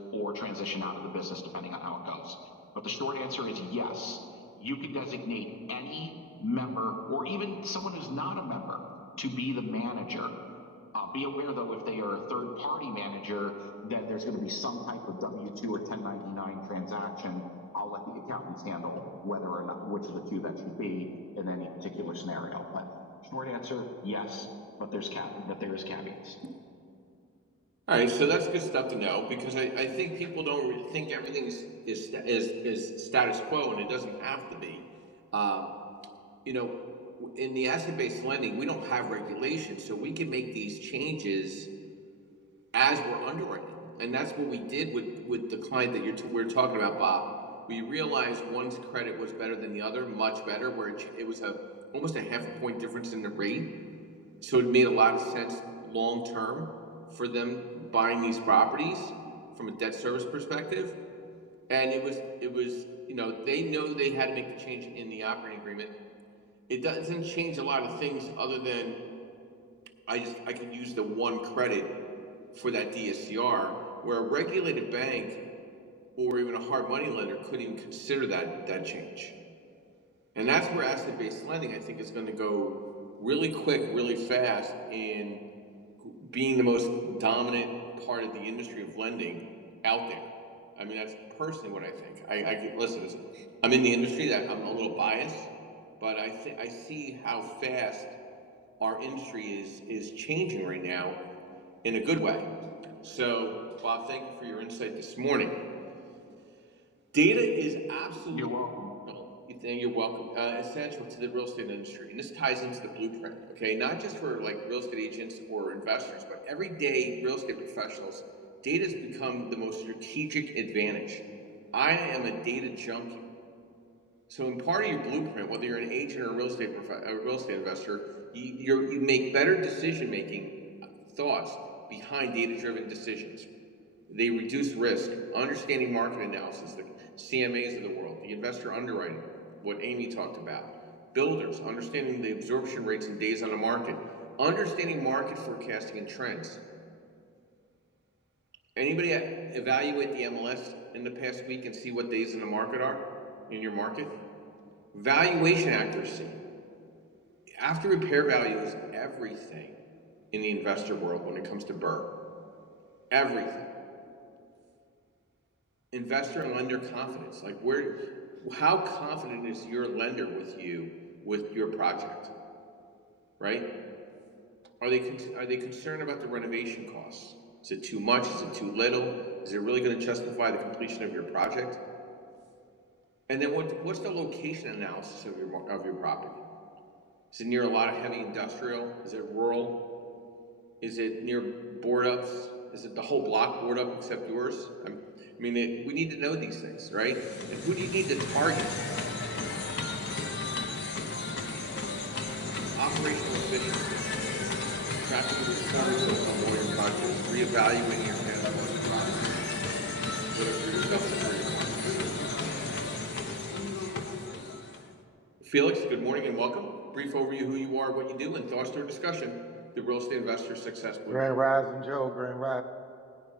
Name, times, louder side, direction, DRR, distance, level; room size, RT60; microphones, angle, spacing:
voice 1, 0.1-2.4 2.7-4.2 4.6-6.1 6.4-8.8 9.2-10.3 10.9-17.4 17.7-21.1 21.4-22.8 23.3-24.5 24.8-26.4 108.3-109.0, left 2 dB, 80° left, 4 dB, 1.3 m, -35 dB
voice 2, 27.9-34.8 35.3-35.7 36.5-36.7 37.2-41.7 42.7-43.6 43.9-47.2 47.7-51.6 51.9-53.7 54.4-56.7 57.1-59.1 59.6-60.9 61.7-62.8 63.1-65.9 66.7-69.0 70.1-71.9 72.6-73.7 74.0-75.3 76.2-79.3 80.4-82.7 83.2-85.4 86.0-87.7 88.0-89.4 89.8-90.2 90.8-95.4 96.0-98.0 98.8-101.2 101.8-102.4 103.0-105.5 107.1-108.5 109.1-118.2 118.6-121.2 121.7-123.1 124.3-128.0 128.3-130.5 131.2-131.6 131.9-133.5 134.1-136.9 137.2-139.2 139.6-140.7 141.1-144.0 144.4-146.6 148.8-153.0 153.5-154.1 154.9-156.3 157.5-159.7 160.3-162.0 163.1-163.6 165.9-167.9 168.4-170.9 171.2-172.2 173.4-173.6 174.8-177.3 177.6-179.1 179.4-181.7 183.3-186.3 187.3-189.7 190.8-197.2 197.5-198.7 202.8-204.0 205.0-209.4 210.3-212.0 215.4-216.7 216.9-219.3 219.7-221.2, right 3 dB, 55° right, 5 dB, 0.9 m, -31 dB
sound 1, 196.9-214.9, left 3 dB, 55° left, 1.0 m, -33 dB
voice 3, 221.1-222.6, right 3 dB, ahead, 4 dB, 0.5 m, -28 dB
17.5 x 10.5 x 5.5 m, 2.5 s
head